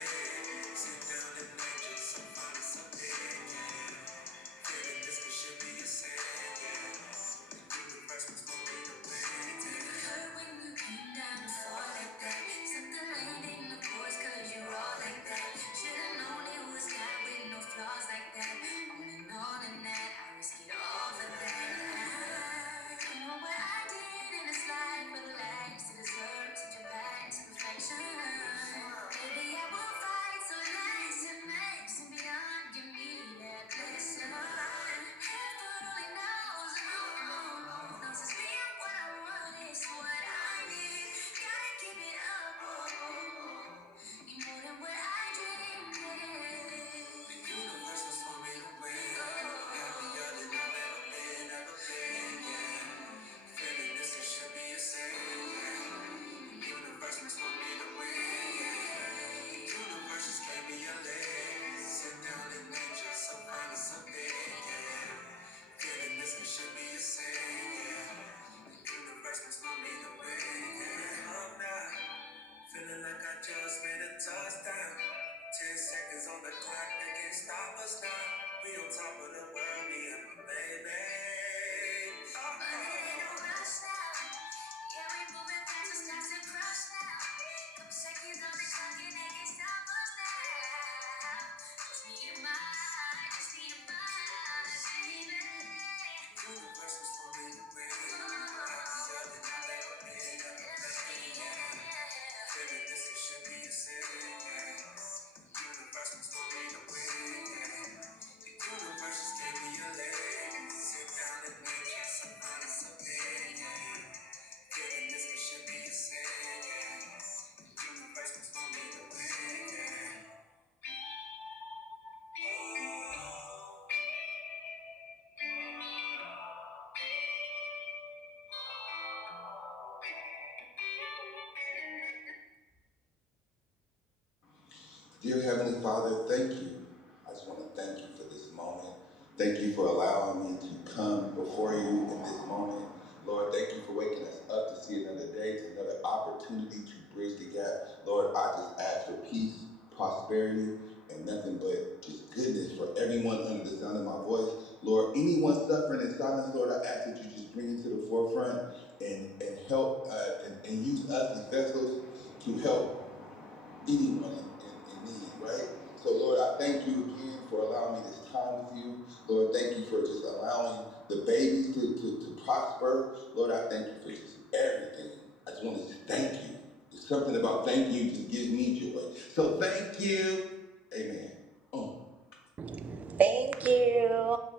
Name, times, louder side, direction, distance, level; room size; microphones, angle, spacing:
voice 1, 0.0-120.5 120.8-132.1, left 4 dB, 55° left, 1.0 m, -41 dB
voice 2, 134.7-136.8 137.2-149.6 149.9-176.6 176.9-180.4 180.9-181.3 181.7-181.9, left 2 dB, 75° left, 1.2 m, -33 dB
voice 3, 182.6-184.4, right 5 dB, 40° right, 0.4 m, -27 dB
6.0 x 2.6 x 3.4 m
supercardioid pair, 75°, 4 cm